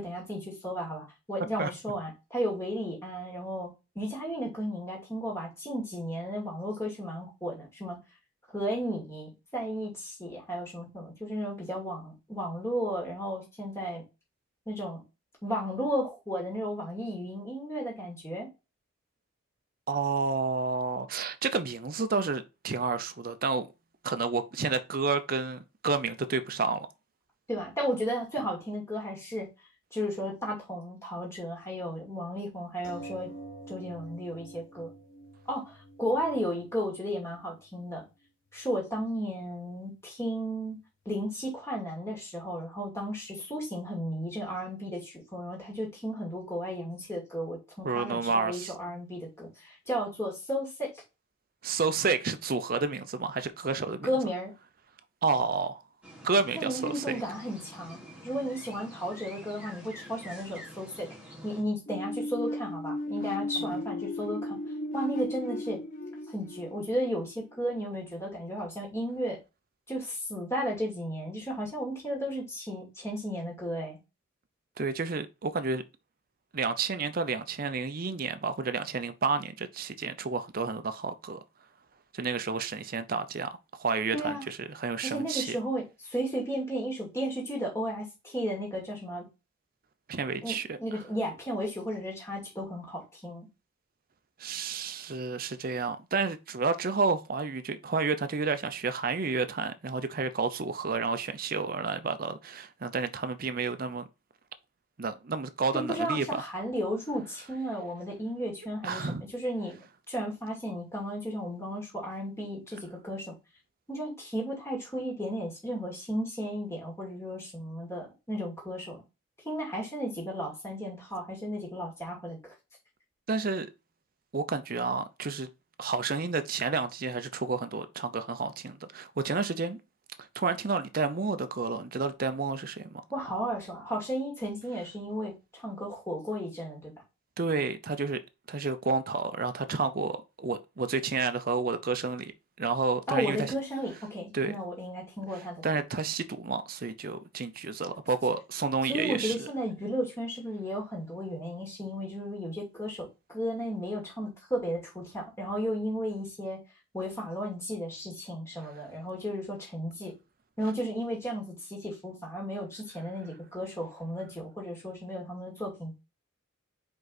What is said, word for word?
等一下自己去搜吧，好吧，我让我说完。他有韦礼安，然后余佳韵的歌你应该听过吧？近几年网络歌曲蛮火的，什么和你在一起，还有什么什么，就是那种比较网网络，然后现在那种网络火的那种网易云音乐的感觉。哦，这个名字倒是挺耳熟的，但我可能我现在歌跟歌名都对不上了。对吧？但我觉得最好听的歌还是就是说大同、陶喆，还有王力宏，还有说周杰伦的有一些歌。哦，国外的有一个我觉得也蛮好听的，是我当年听零七快男的时候，然后当时苏醒很迷这个 R and B 的曲风，然后他就听很多国外洋气的歌，我从他那找了一首 R and B 的歌，叫做 So Sick。So Sick 是组合的名字吗？还是歌手的名字？歌名。哦。歌名叫 So Sick， 感很强。如果你喜欢陶喆的歌的话，你会超喜欢那首 So Sick。你你等一下去搜搜看，好吧？你等一下吃完饭去搜搜看，哇，那个真的是很绝。我觉得有些歌，你有没有觉得感觉好像音乐就死在了这几年？就是好像我们听的都是前前几年的歌，哎。对，就是我感觉两千年到两千零一年吧，或者两千零八年这期间出过很多很多的好歌。就那个时候神仙打架，华语乐团就是很有生气。那个时候随随便便一首电视剧的 O S T 的那个叫什么片尾曲，那个 yeah 片尾曲或者是插曲都很好听。是是这样，但是主要之后华语这华语乐团就有点想学韩语乐团，然后就开始搞组合，然后选秀，乱七八糟的。然后但是他们并没有那么那那么高的能力吧？韩流入侵了我们的音乐圈还是什么？就是你。居然发现你刚刚就像我们刚刚说 R and B 这几个歌手，你居然提不太出一点点任何新鲜一点或者说什么的那种歌手，听的还是那几个老三件套，还是那几个老家伙的歌。但是我感觉啊，就是好声音的前两季还是出过很多唱歌很好听的。我前段时间突然听到李代沫的歌了，你知道李代沫是谁吗？哇，好耳熟啊！好声音曾经也是因为唱歌火过一阵的，对吧？对，他就是他是个光头，然后他唱过我我最亲爱的和我的歌声里，然后但是因为他、哦、我的歌声里 OK， 对，那我应该听过他的。但是他吸毒嘛，所以就进局子了。包括宋冬野也是。所以我觉得现在娱乐圈是不是也有很多原因，是因为就是有些歌手歌呢没有唱的特别的出挑，然后又因为一些违法乱纪的事情什么的，然后就是说沉寂。然后就是因为这样子起起伏，反而没有之前的那几个歌手红的久，或者说是没有他们的作品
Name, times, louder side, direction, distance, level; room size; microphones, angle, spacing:
voice 1, 0.0-3.7 3.9-8.0 8.5-14.0 14.7-15.0 15.4-18.5 27.5-29.5 29.9-33.3 33.7-34.9 35.5-38.0 38.5-40.8 41.0-50.9 54.0-54.5 56.5-58.0 58.2-61.1 61.4-64.6 64.9-65.8 66.3-69.4 69.9-74.0 84.1-84.4 85.0-89.3 90.4-93.5 105.9-109.8 110.1-113.3 113.9-119.0 119.4-122.5 133.1-136.9 143.1-145.6 148.8-156.6 156.9-160.1 160.6-166.0, equal, 15° left, 2.5 m, -34 dB
voice 2, 19.9-23.7 24.0-26.9 47.8-48.7 51.6-54.1 55.2-55.8 56.2-57.2 74.8-75.8 76.5-81.4 82.1-85.6 90.1-91.0 94.4-104.1 105.0-106.4 108.8-109.2 123.3-123.7 124.3-125.5 125.8-129.8 130.4-133.0 137.4-138.2 138.5-142.3 142.6-143.5 144.3-144.6 145.6-149.5, right 4 dB, 45° right, 0.5 m, -30 dB
sound 1, 32.8-37.8 38.6-38.7 39.0-39.1, right 2 dB, 60° left, 1.3 m, -47 dB
sound 2, 56.0-61.6, equal, 5° right, 1.8 m, -48 dB
sound 3, 61.9-67.5, left 1 dB, 40° left, 0.5 m, -35 dB
5.3 x 4.6 x 4.0 m
head